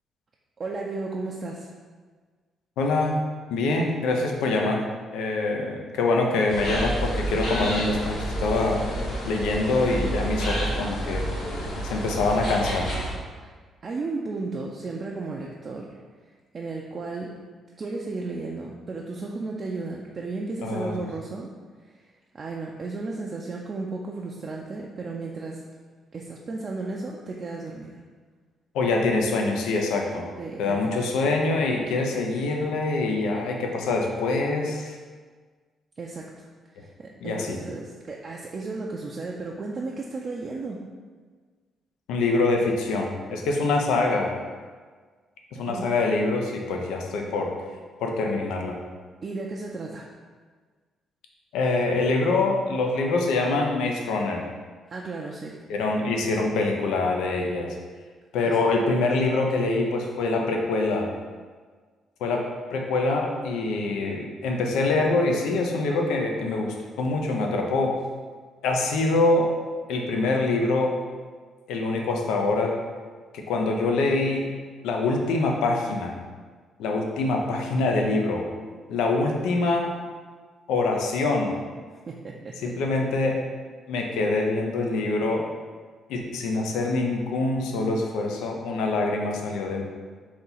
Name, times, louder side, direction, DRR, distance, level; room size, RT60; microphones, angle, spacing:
voice 1, 0.6-1.7 13.4-13.5 13.8-15.9 16.5-17.3 17.8-21.5 21.8-22.0 22.3-25.6 26.1-28.0 30.4-31.0 36.0-36.5 36.7-40.8 45.6-45.9 49.2-50.1 54.9-55.6 58.4-58.5 82.1-82.7, right 3 dB, 40° right, -2 dB, 0.4 m, -34 dB
voice 2, 2.8-3.2 3.5-4.8 5.1-8.9 9.2-11.3 11.8-12.9 20.6-21.0 28.7-30.3 30.6-35.0 37.2-37.6 42.1-44.3 45.5-47.5 48.0-48.8 51.5-54.4 55.7-57.7 58.3-61.1 62.2-62.5 62.7-68.0 68.6-69.5 69.9-71.0 71.7-72.8 73.3-74.5 74.8-76.2 76.8-78.5 78.9-80.0 80.7-81.5 82.6-83.4 83.9-85.5 86.1-89.8, left 3 dB, 90° left, 2 dB, 0.5 m, -25 dB
sound 1, 6.5-13.1, right 1 dB, 70° left, 1.1 m, -29 dB
4.2 x 2.8 x 3.9 m, 1.5 s
cardioid pair, 90°, 0 cm